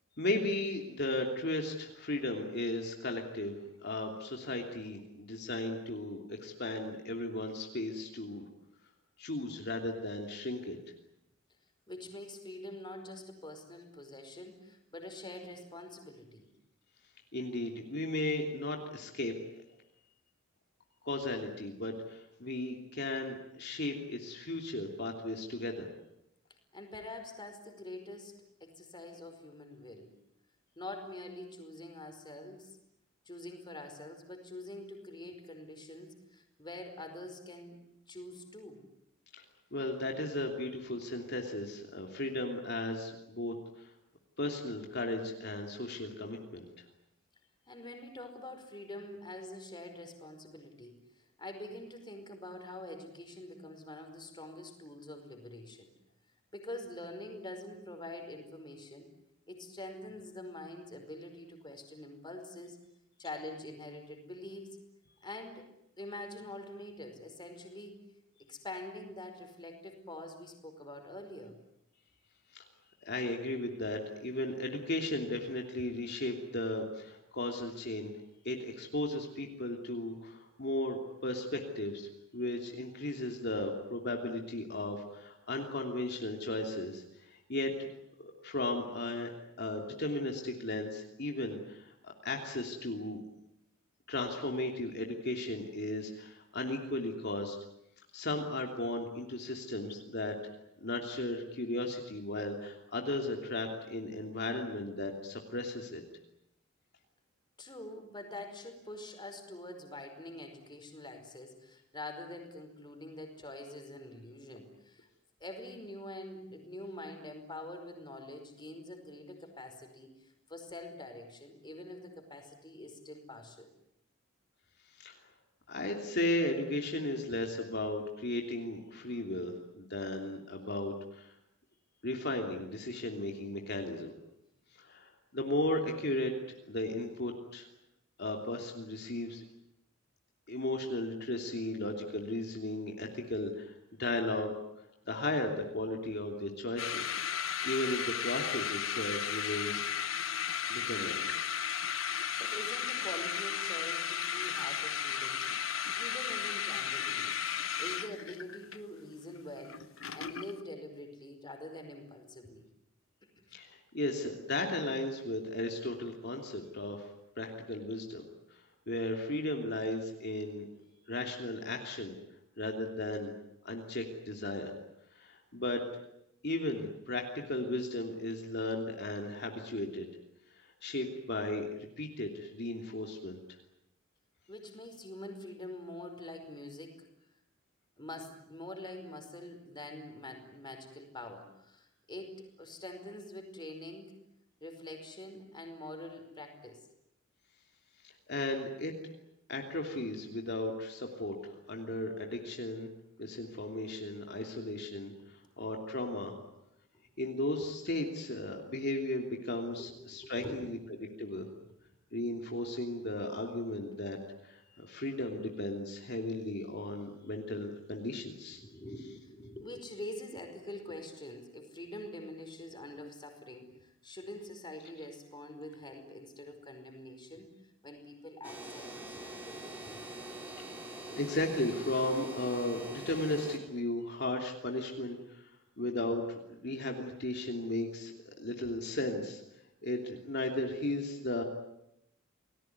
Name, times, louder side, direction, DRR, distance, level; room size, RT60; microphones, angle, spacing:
voice 1, 0.2-8.4 9.2-10.8 17.3-19.3 21.0-25.9 39.7-43.9 44.4-46.8 72.5-72.6 73.0-78.1 78.4-87.9 88.2-93.2 94.1-97.6 98.1-106.0 124.9-125.2 125.7-131.3 132.0-134.1 134.8-136.3 136.7-137.7 138.2-139.4 140.5-143.7 144.0-144.5 145.1-149.9 150.7-151.3 163.5-167.1 167.4-170.7 171.1-172.1 172.6-173.3 173.6-174.7 175.1-175.8 176.4-180.1 180.5-183.6 198.0-198.9 199.5-202.9 203.2-206.4 207.2-210.8 211.2-211.5 212.1-214.2 214.4-218.6 231.1-235.5 235.8-239.4 239.8-241.4, left 1 dB, 55° left, 2 dB, 3.1 m, -36 dB
voice 2, 11.9-16.5 26.7-28.3 28.6-30.1 30.8-32.8 33.2-37.8 38.1-38.8 47.7-55.9 56.5-59.1 59.5-62.8 63.2-64.7 65.2-65.6 66.0-68.0 68.5-71.6 107.6-115.1 115.4-123.7 152.1-155.4 155.7-157.4 157.8-162.6 163.5-163.6 184.5-187.0 188.0-194.1 194.6-196.8 206.9-207.0 209.8-210.6 218.4-227.5 227.8-230.1, left 1 dB, 20° left, 5 dB, 5.0 m, -46 dB
sound 1, 146.8-160.6, left 8 dB, 80° left, 1.3 m, -34 dB
sound 2, 228.4-233.6, right 1 dB, 10° right, 4.6 m, -44 dB
29.5 x 20.0 x 9.6 m, 0.81 s
head